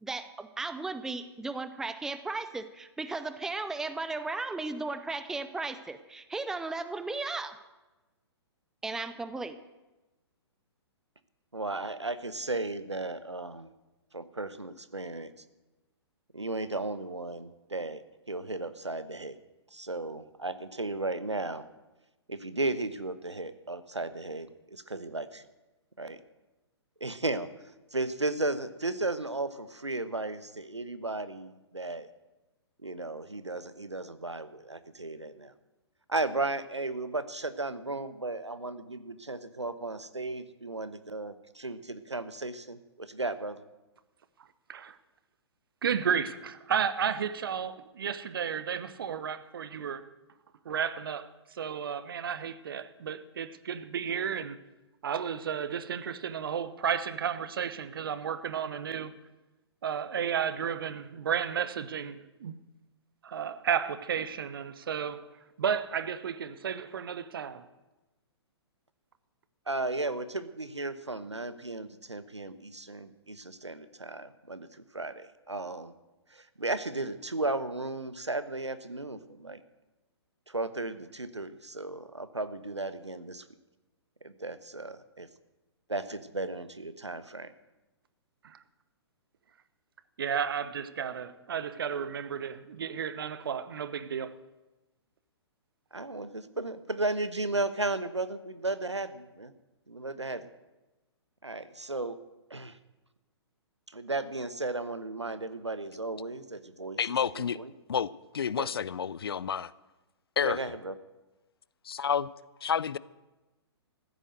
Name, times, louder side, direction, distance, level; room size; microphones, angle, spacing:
voice 1, 0.0-7.6 8.8-9.6, right 3 dB, 5° right, 0.5 m, -35 dB
voice 2, 11.5-13.7 14.1-15.3 16.3-19.4 19.7-21.6 22.3-25.4 26.0-26.2 27.0-27.5 27.9-32.1 32.8-35.5 36.1-43.6 69.7-75.9 76.3-79.6 80.5-83.5 84.2-85.3 85.9-87.5 95.9-99.5 99.9-100.5 101.4-102.2 102.5-102.8 103.9-107.0 107.3-107.7 108.5-108.7 110.4-110.9, right 2 dB, 85° right, 1.0 m, -35 dB
voice 3, 45.8-50.1 50.6-54.6 55.0-59.2 59.8-62.6 63.2-65.2 65.6-67.6 88.4-88.6 90.2-94.3, right 7 dB, 55° right, 1.0 m, -33 dB
voice 4, 107.0-107.6 107.9-109.7 110.4-110.6 111.8-112.3 112.6-113.0, left 7 dB, 60° left, 0.5 m, -30 dB
14.5 x 10.0 x 7.9 m
figure-of-eight pair, 120°, 14 cm